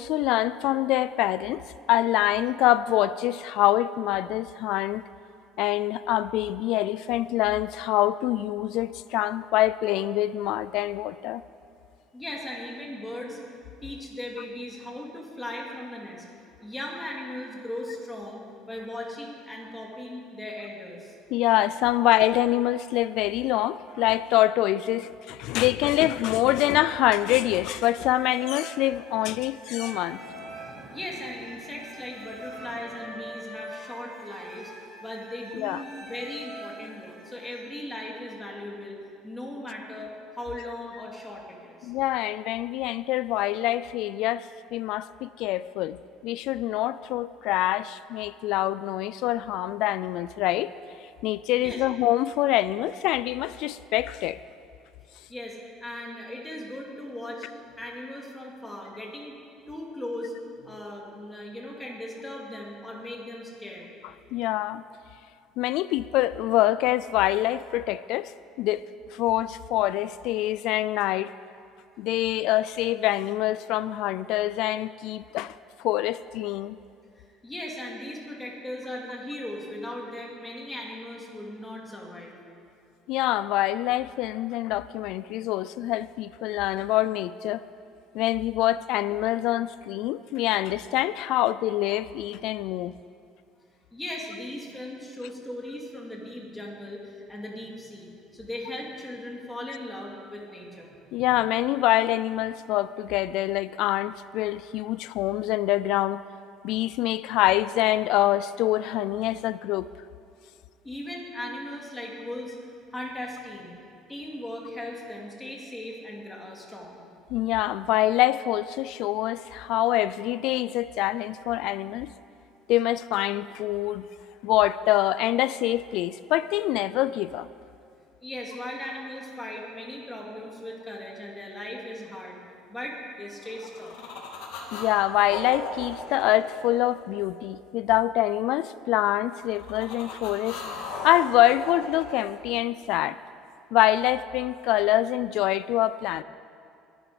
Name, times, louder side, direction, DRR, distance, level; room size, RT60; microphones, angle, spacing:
voice 1, 0.0-1.6 1.9-5.0 5.6-11.4 21.3-30.2 35.5-35.8 41.8-46.0 46.2-50.7 51.2-54.4 64.3-64.8 65.6-68.3 68.6-68.8 69.1-71.3 72.0-76.8 83.1-87.6 88.1-92.9 101.1-106.2 106.6-109.9 117.3-122.1 122.7-124.1 124.4-127.5 134.7-140.6 141.0-143.2 143.7-146.2, left 15 dB, 65° left, 16 dB, 0.3 m, -25 dB
voice 2, 12.1-13.4 13.8-16.2 16.6-21.1 22.0-22.1 30.9-34.7 35.0-39.0 39.2-41.9 51.5-51.8 55.3-57.5 57.8-59.4 59.7-60.3 60.6-63.9 77.4-82.4 93.9-101.2 110.8-112.5 112.9-113.8 114.1-117.0 128.2-132.4 132.7-134.1, left 1 dB, 10° left, -2 dB, 2.4 m, -38 dB
sound 1, 28.1-37.6, equal, 10° right, 3.0 m, -44 dB
Splash splatter, 29.9-34.0, right 2 dB, 70° right, 2.9 m, -50 dB
sound 2, 133.4-134.9 135.3-137.4 139.2-142.2, left 4 dB, 90° left, 2.6 m, -37 dB
21.5 x 11.0 x 5.0 m, 2.4 s
cardioid pair, 150°, 0 cm